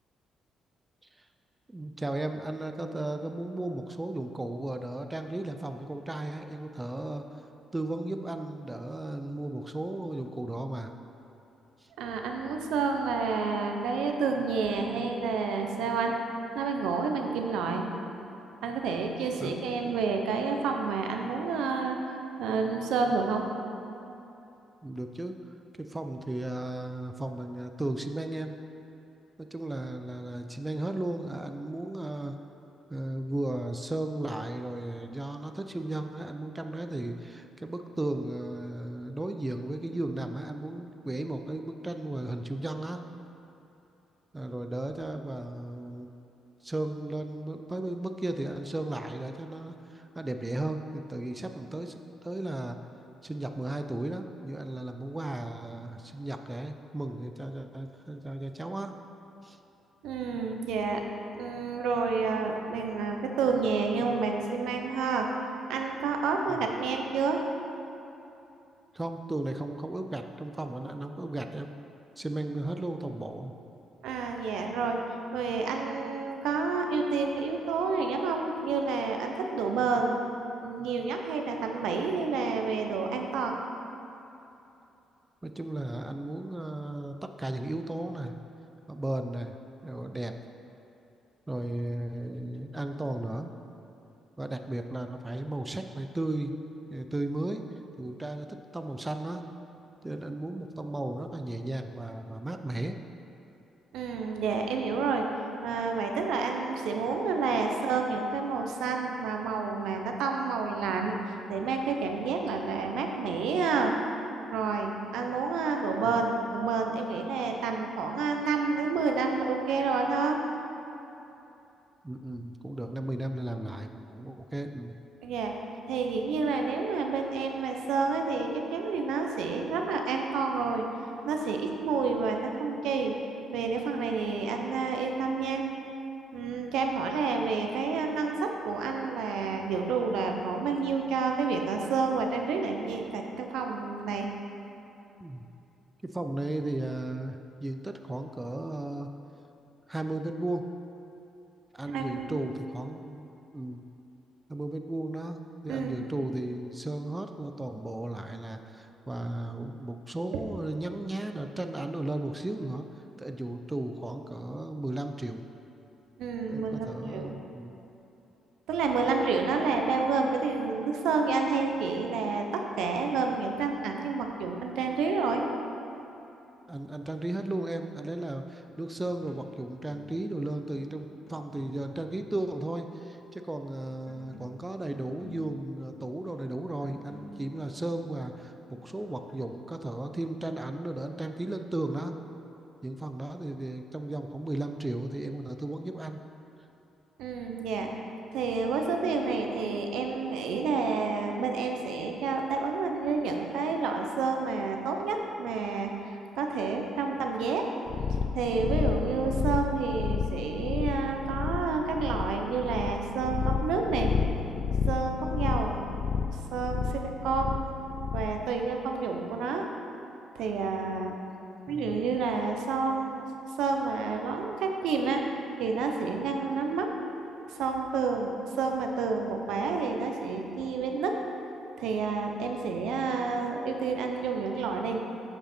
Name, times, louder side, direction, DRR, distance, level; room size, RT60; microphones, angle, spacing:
voice 1, 1.7-7.4 7.7-10.9 19.4-19.6 24.8-25.4 25.8-28.6 29.4-32.3 32.9-43.0 44.3-46.1 46.6-52.8 53.2-58.9 59.4-59.6 66.5-66.6 68.9-71.7 72.2-73.5 85.4-88.3 88.9-89.6 89.8-90.3 91.5-93.5 94.4-96.5 96.9-97.7 98.0-99.5 100.0-103.0 116.0-116.1 122.0-125.0 145.2-145.5 146.0-149.1 149.9-150.7 151.7-153.8 154.5-162.9 163.2-165.4 166.5-167.8 176.7-188.5 188.8-192.1 192.8-196.2 221.7-222.0, right 1 dB, 15° right, 6 dB, 0.4 m, -35 dB
voice 2, 12.0-16.1 16.5-17.8 18.6-23.4 60.0-61.0 61.3-65.3 65.7-67.4 74.0-75.0 75.3-80.2 80.6-83.6 103.9-105.3 105.6-111.2 111.5-113.9 114.5-120.4 125.2-125.5 125.9-130.8 131.2-133.1 133.5-135.6 136.3-144.3 151.9-152.4 155.7-156.1 166.2-167.3 168.7-172.5 172.8-175.4 197.2-197.9 198.3-205.9 206.4-207.6 208.3-214.1 214.9-215.8 216.5-217.6 218.1-219.6 220.3-221.1 221.7-223.3 223.6-225.2 225.6-226.9 227.5-231.1 231.8-235.0, right 4 dB, 85° right, 3 dB, 0.6 m, -29 dB
sound 1, 178.7-180.2 180.4-182.3 182.8-183.2 183.8-189.4, left 2 dB, 40° left, 1.1 m, -51 dB
sound 2, 207.9-218.4, left 6 dB, 55° left, 0.4 m, -30 dB
7.5 x 5.3 x 4.3 m, 2.8 s
cardioid pair, 90°, 0 cm